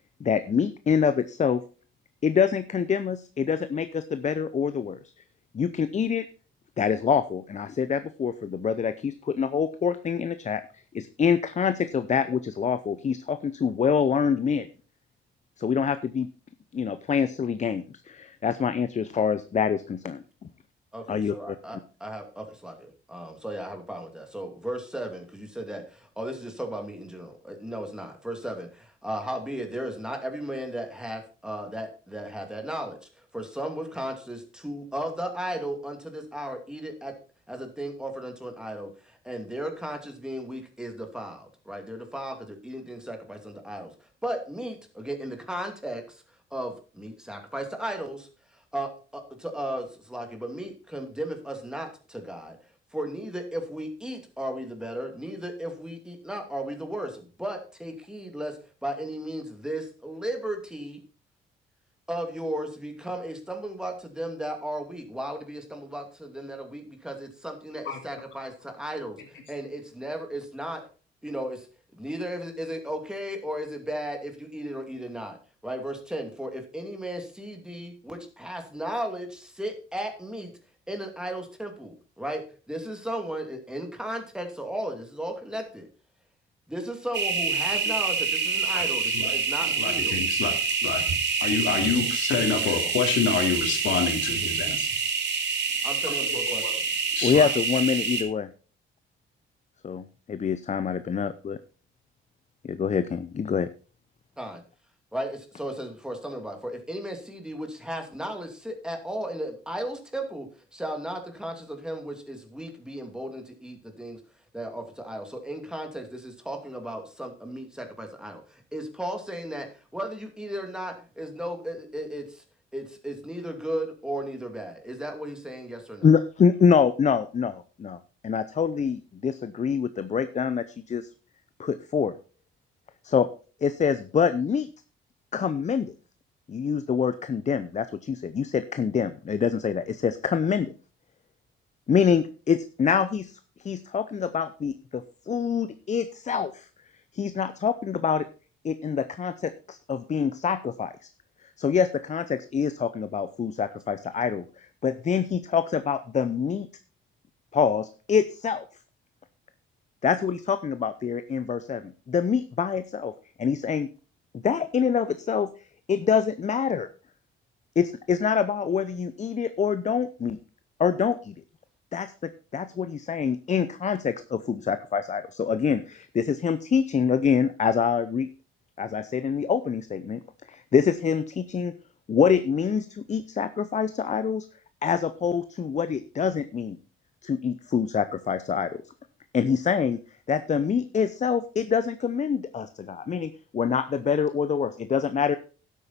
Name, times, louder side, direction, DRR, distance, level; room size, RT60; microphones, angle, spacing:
voice 1, 0.2-1.6 2.2-5.0 5.5-6.3 6.8-10.6 10.9-14.7 15.6-16.3 16.7-20.2 21.1-21.6 97.2-98.5 99.8-101.6 102.6-103.7 126.0-131.1 131.6-132.1 133.0-133.3 133.6-134.7 135.3-135.9 136.5-140.7 141.9-146.6 147.1-148.3 148.6-150.9 151.6-156.7 157.5-158.6 160.0-163.1 163.4-163.9 164.3-165.5 165.9-166.9 167.8-170.4 170.8-171.3 171.9-178.3 178.8-180.2 180.5-181.7 182.1-184.5 184.8-186.8 187.2-188.8 189.3-190.0 190.3-195.4, left 6 dB, 35° left, 13 dB, 0.6 m, -25 dB
voice 2, 20.9-33.0 33.3-37.1 37.5-43.9 44.2-46.2 46.5-52.6 52.9-61.0 62.1-70.9 71.2-71.7 71.9-75.4 75.6-80.5 80.9-85.9 86.7-90.2 95.8-96.8 104.4-104.6 105.1-114.2 114.5-122.4 122.7-126.1, right 1 dB, 5° right, 4 dB, 2.6 m, -35 dB
sound 1, 87.1-98.2, right 5 dB, 60° right, 2.4 m, -27 dB
voice 3, 89.6-91.0 91.4-94.9 96.2-96.7 97.1-97.5, left 6 dB, 75° left, 4 dB, 2.9 m, -28 dB
11.0 x 8.3 x 4.3 m, 0.36 s
cardioid pair, 90°, 20 cm